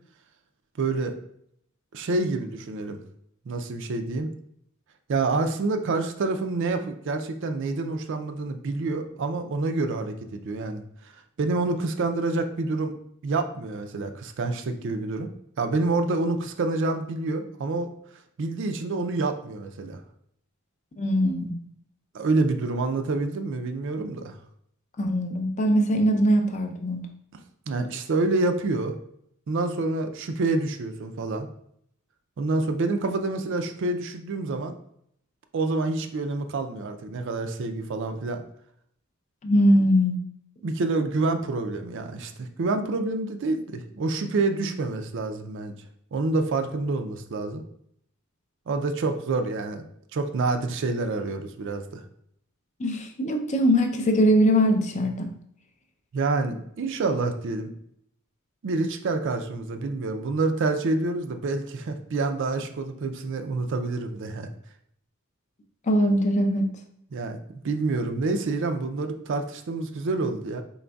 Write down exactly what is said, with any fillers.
Böyle şey gibi düşünelim. Nasıl bir şey diyeyim? Ya aslında karşı tarafın ne yapıp gerçekten neyden hoşlanmadığını biliyor ama ona göre hareket ediyor yani. Beni onu kıskandıracak bir durum yapmıyor mesela, kıskançlık gibi bir durum. Ya benim orada onu kıskanacağımı biliyor ama o bildiği için de onu yapmıyor mesela. Hmm, Öyle bir durum anlatabildim mi bilmiyorum da. anladım. Ben mesela inadına yapardım onu. Yani işte öyle yapıyor. Bundan sonra şüpheye düşüyorsun falan. Ondan sonra benim kafada mesela şüpheye düşürdüğüm zaman o zaman hiçbir önemi kalmıyor artık. Ne kadar sevgi falan filan. Hmm, Bir kere o güven problemi ya işte. Güven problemi de değildi. O şüpheye düşmemesi lazım bence. Onun da farkında olması lazım. O da çok zor yani. Çok nadir şeyler arıyoruz biraz da. yok canım, herkese göre biri var dışarıda. Yani inşallah diyelim. Biri çıkar karşımıza bilmiyorum. Bunları tercih ediyoruz da belki bir anda aşık olup hepsini unutabilirim de yani. Olabilir, evet. Yani bilmiyorum. Neyse İrem, bunları tartıştığımız güzel oldu ya.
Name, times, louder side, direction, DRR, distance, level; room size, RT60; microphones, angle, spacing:
voice 1, 0.8-1.2 1.9-3.0 3.5-4.3 5.1-13.0 13.2-15.3 15.6-17.9 18.4-20.0 22.1-24.4 27.7-28.9 29.5-31.5 32.4-34.7 35.5-38.4 40.6-45.7 46.1-47.6 48.7-49.8 50.1-52.0 56.1-57.7 58.6-64.5 67.1-70.6, right 3 dB, 60° right, 7 dB, 0.4 m, -27 dB
voice 2, 21.0-21.6 25.0-27.0 39.4-40.2 52.8-55.3 65.9-66.7, equal, 35° left, 4 dB, 0.5 m, -21 dB
4.1 x 3.8 x 2.3 m, 0.71 s
head